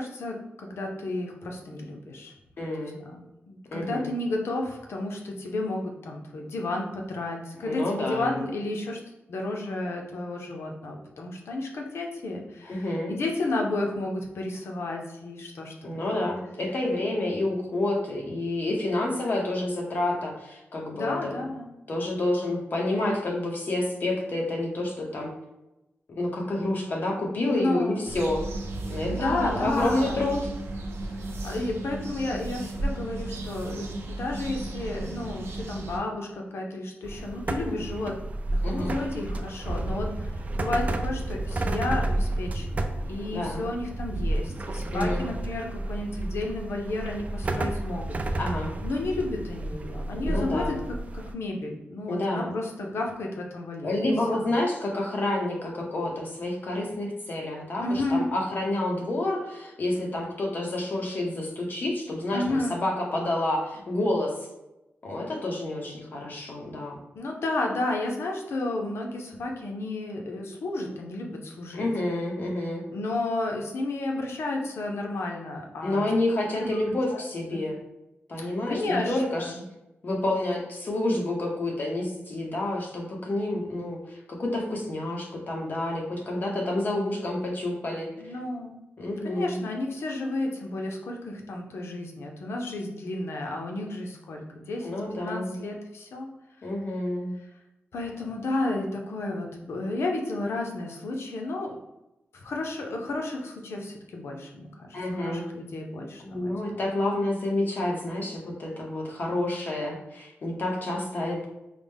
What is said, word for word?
Кажется, когда ты их просто не любишь. То есть, М. а, когда ты Мгм. не готов к тому, что тебе могут там твой диван подрать, когда Ну тебе да. диван или еще что-то дороже твоего животного, потому что они ж как дети. И Мгм. дети на обоях могут порисовать, и что ж Ну тогда? да, это и время, и уход, и и финансовая тоже затрата. Как бы Да, это да-да. тоже должен понимать как бы все аспекты. Это не то, что там, ну, как игрушка, да, купил ее и Ну всё. да, Это да. огромный труд. А, и поэтому я я всегда говорю, что, э, даже если, ну, ты там бабушка какая-то или что еще, ну, ты любишь животных, ну, Мгм. делайте их хорошо. Но вот бывает такое, что семья обеспечена, и Да. всё у них там есть. Собаки, Мгм. например, какой-нибудь отдельный вольер они построить могут. Ага. Но не любят они её. Они её Ну да. заводят как как мебель. Ну, вот она Да. просто гавкает в этом вольере, и Либо вот всё. знаешь, как охранника какого-то в своих корыстных целях, да, то, что там Мгм. охранял двор, если там кто-то зашуршит, застучит, чтоб, знаешь, там Мгм. собака подала голос. О, это тоже не очень хорошо, да. Ну да, да, я знаю, что многие собаки, они, э, служат, они любят служить. Мгм, мгм. Но с ними и обращаются нормально, Но а с они хотят и которыми любовь к обращаются себе. Понимаешь, не только ж Конечно. выполнять службу какую-то, нести, да, а чтобы к ним, ну, какую-то вкусняшку там дали, хоть когда-то там за ушком почухали. Ну, Мгм. конечно, они все живые, тем более сколько их там той жизни. Это у нас жизнь длинная, а у них жизнь сколько? десять Ну да. пятнадцать лет и всё. Мгм. Поэтому да, и такое вот б я видела разные случаи. Ну, в хороши хороших случаев всё-таки больше, мне кажется. Мгм. Хороших людей больше на Ну, воде. это главное замечать, знаешь, и вот это вот хорошее. Не так часто эт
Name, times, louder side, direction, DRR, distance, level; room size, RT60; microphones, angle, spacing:
voice 1, 0.0-2.3 3.0-9.0 9.3-16.2 20.9-21.7 27.5-28.1 29.1-30.4 31.4-38.1 38.5-48.4 48.8-50.8 51.1-54.4 57.8-58.3 62.3-62.8 67.1-71.9 72.9-76.1 76.6-77.2 77.5-77.7 78.4-79.6 88.2-88.8 89.2-94.9 95.2-96.3 97.9-101.8 102.3-106.9, left 2 dB, 80° left, 1 dB, 0.6 m, -32 dB
voice 2, 2.6-3.0 3.7-4.1 7.6-8.4 12.6-13.1 15.8-21.1 21.9-25.3 26.1-28.4 28.9-30.4 37.6-37.7 38.6-39.0 43.3-43.6 44.9-45.2 48.4-48.7 50.3-50.8 52.1-52.5 53.8-64.4 65.0-67.0 71.7-72.8 75.8-77.8 78.3-79.6 80.0-88.1 89.0-89.6 94.8-95.6 96.6-97.3 104.9-105.4 106.2-111.4, left 1 dB, 45° left, -1 dB, 0.9 m, -29 dB
sound 1, 28.1-36.0, right 2 dB, 80° right, 0.6 m, -34 dB
sound 2, 37.0-51.3, right 2 dB, 35° right, 0.3 m, -31 dB
4.9 x 2.1 x 3.4 m, 0.94 s
wide cardioid pair, 145°, 4 cm